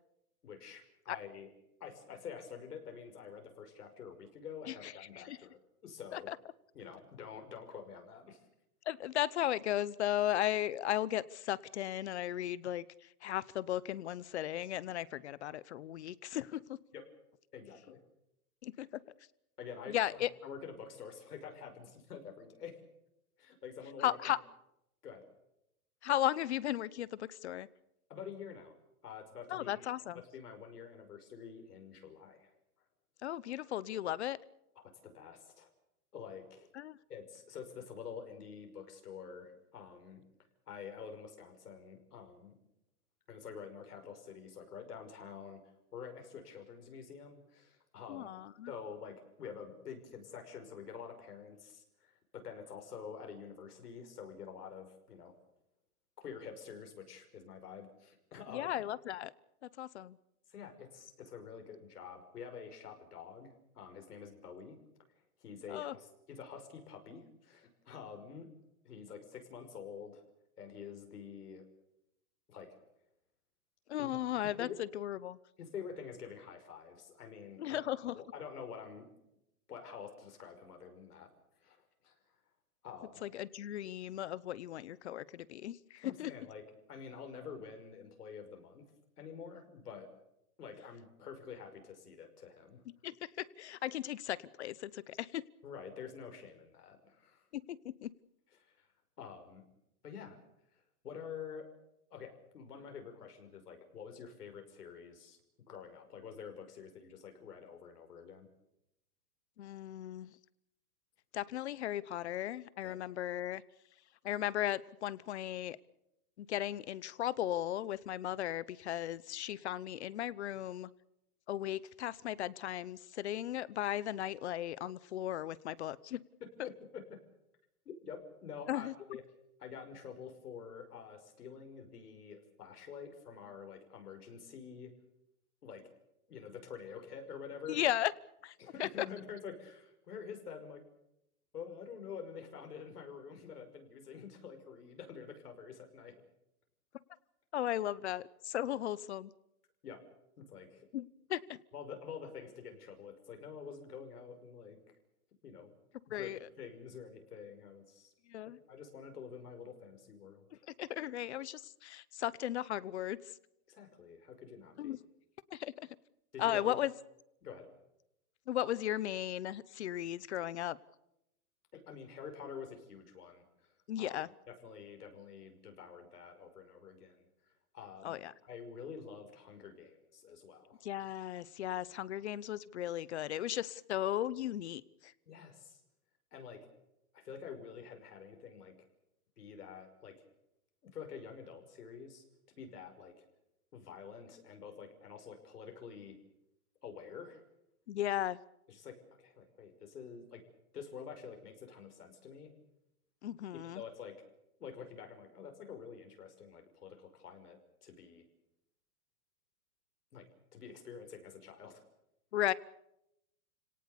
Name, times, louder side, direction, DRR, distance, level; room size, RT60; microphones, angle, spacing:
voice 1, 0.4-1.5 1.8-6.3 6.7-8.4 16.9-17.0 17.5-18.0 19.6-22.8 23.4-24.4 25.0-25.2 28.1-28.7 29.0-29.9 30.1-32.5 35.0-35.7 36.1-36.7 37.1-40.2 40.7-42.5 43.3-45.6 45.9-48.3 48.6-55.3 56.2-58.7 60.5-64.8 65.4-68.5 68.8-70.2 70.6-71.6 72.5-72.7 74.0-74.2 74.6-74.9 75.6-77.9 78.1-79.1 79.7-81.3 81.6-82.2 82.8-83.1 86.0-86.6 86.9-88.9 89.2-90.1 90.6-92.8 95.6-97.4 98.6-98.9 99.2-99.6 100.0-100.4 100.7-101.7 102.1-105.4 105.7-108.5 112.8-113.0 126.4-127.2 127.9-129.2 129.6-134.9 135.6-135.8 136.3-137.8 138.6-140.8 141.5-146.2 149.8-150.0 150.4-150.9 151.7-154.8 155.4-155.7 156.2-158.1 158.7-160.5 163.7-164.9 166.3-166.8 167.4-167.7 171.7-174.2 174.6-180.8 185.3-185.8 186.3-186.7 187.1-188.7 189.4-190.2 190.9-192.2 192.6-193.1 193.7-196.2 196.8-197.4 198.7-200.4 200.7-202.5 203.7-204.1 204.6-208.2 210.1-210.3 210.5-211.8, left 6 dB, 85° left, 5 dB, 5.8 m, -48 dB
voice 2, 4.7-5.4 6.1-6.4 8.9-16.8 18.6-18.9 19.9-20.3 24.0-24.4 26.0-27.7 29.5-30.2 33.2-34.4 36.7-37.0 48.1-48.7 58.5-59.3 59.6-60.2 65.7-66.0 73.9-75.4 77.6-78.2 83.2-86.3 93.0-95.4 97.5-98.1 109.6-110.4 111.3-113.6 114.2-115.8 116.4-120.9 121.5-126.2 128.7-128.9 137.7-138.1 138.4-138.5 138.8-139.1 147.5-149.3 150.9-151.6 156.1-156.4 158.3-158.6 160.8-163.3 164.8-165.0 165.5-165.7 166.4-166.9 168.5-170.8 173.9-174.3 178.0-178.3 180.8-185.1 197.9-198.4 203.2-203.8 212.3-212.5, left 12 dB, 45° left, 21 dB, 0.8 m, -36 dB
29.0 x 18.0 x 6.9 m, 0.83 s
hypercardioid pair, 170°, 45 cm